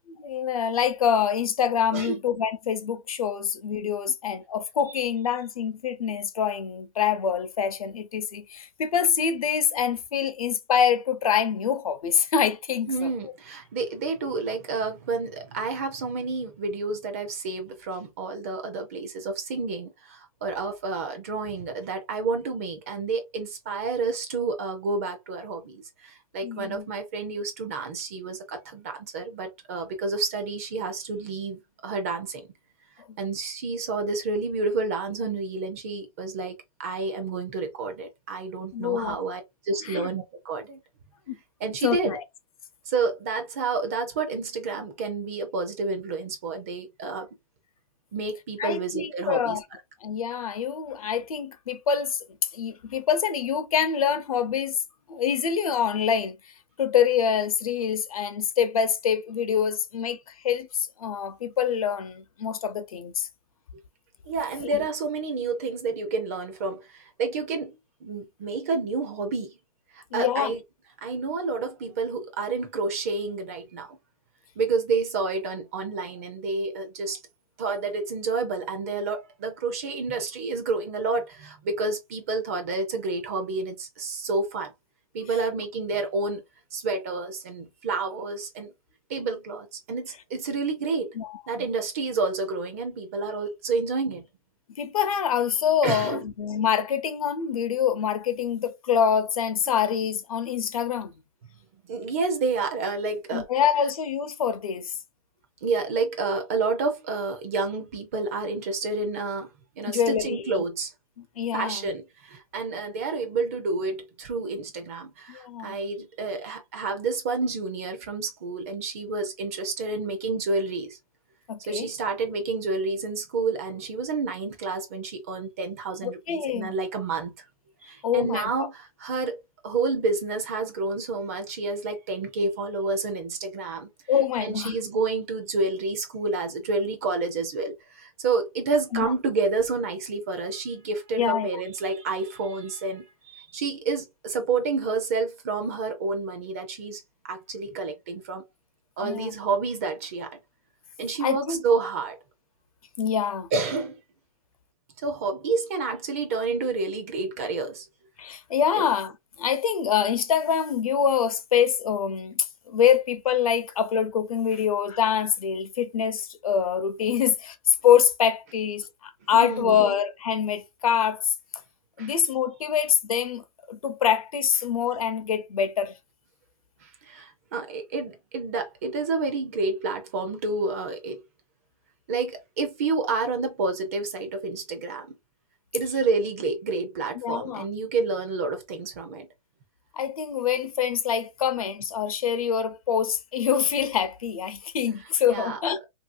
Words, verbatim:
In, uh, like uh, Instagram, YouTube, and Facebook shows videos and of cooking, dancing, fitness, drawing, travel, fashion, et cetera. People see this and feel inspired to try new hobbies. I think so. Hmm. They they do like uh, when I have so many videos that I've saved from all the other places of singing or of uh, drawing that I want to make, and they inspire us to uh, go back to our hobbies. Like one of my friend used to dance. She was a Kathak dancer, but uh, because of study, she has to leave her dancing. And she saw this really beautiful dance on reel, and she was like, "I am going to record it. I don't know Wow, how. I just learn and record it." And she so did. nice. So that's how that's what Instagram can be a positive influence for. They uh, make people I visit think, their uh, hobbies back. yeah, you. I think people's people said you can learn hobbies easily online. Tutorials, reels, and step-by-step videos make helps uh, people learn most of the things. Yeah, and there are so many new things that you can learn from. Like you can m- make a new hobby. Uh, Yeah, I I know a lot of people who are in crocheting right now because they saw it on online, and they uh, just thought that it's enjoyable, and they a lot the crochet industry is growing a lot because people thought that it's a great hobby and it's so fun. People are making their own sweaters and flowers and tablecloths, and it's it's really great. That industry is also growing and people are also enjoying it. people are also uh, marketing on video, marketing the clothes and saris on Instagram. Yes, they are uh, like uh, They are also used for this yeah, like uh, a lot of uh, young people are interested in uh, you know stitching jewelry. clothes, Yeah, fashion, and uh, they are able to do it through Instagram. yeah. I uh, ha- have this one junior from school, and she was interested in making jewelries. So she Okay, started making jewelries in school, and she was in ninth class when she earned ten thousand rupees in uh, okay. like a month. Oh And my now God. her whole business has grown so much. She has like ten k followers on Instagram, Oh my and she God. is going to jewelry school as a jewelry college as well. So it has come together so nicely for us. She gifted Yeah, her yeah. parents like iPhones, and she is supporting herself from her own money that she's actually collecting from all Yeah. these hobbies that she had, and she I works think, so hard. yeah. So hobbies can actually turn into really great careers if Yeah. I think uh, Instagram give a space um, where people like upload cooking videos, dance reel, fitness uh, routines, sports practice, hmm. artwork, handmade crafts. This motivates them to practice more and get better. Uh, it it it do- it is a very great platform to uh, it, like if you are on the positive side of Instagram, it is a really great great platform, Yeah. and you can learn a lot of things from it. I think when friends like comments or share your posts, you feel happy. I think so. Yeah,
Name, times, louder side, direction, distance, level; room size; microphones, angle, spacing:
voice 1, 0.1-13.3 26.4-26.9 33.1-33.2 38.7-39.2 39.8-40.1 41.3-41.4 41.8-42.2 48.6-49.6 50.0-52.2 52.5-54.8 55.1-56.4 56.8-60.2 60.4-63.3 64.6-64.8 70.1-70.6 91.2-91.7 94.8-101.2 103.3-104.9 109.9-110.6 111.4-111.8 115.3-115.8 121.5-121.9 126.0-126.7 128.0-128.7 134.1-134.7 138.9-139.1 141.1-141.5 149.0-149.4 151.2-151.6 153.0-153.5 158.2-159.1 159.4-171.3 172.0-175.9 187.2-187.7 189.9-195.8, left 8 dB, 75° left, 0.7 m, -25 dB
voice 2, 12.9-32.4 33.2-36.5 36.8-40.8 41.6-42.2 42.9-47.3 48.1-49.6 64.3-69.5 69.9-70.6 71.0-74.0 74.6-77.2 77.6-84.7 85.1-86.4 86.7-88.7 89.1-91.1 91.5-94.3 95.8-96.2 101.9-103.5 105.6-109.5 109.8-110.9 111.5-121.0 121.7-127.3 127.8-133.9 134.4-148.4 149.0-150.4 151.0-152.2 153.5-154.0 155.0-157.9 158.7-158.8 169.3-169.9 172.0-172.1 176.8-181.2 182.1-185.1 185.7-189.3 195.3-195.6, right 4 dB, 25° right, 0.5 m, -29 dB
2.9 x 2.7 x 2.5 m
hypercardioid pair, 175°, 18 cm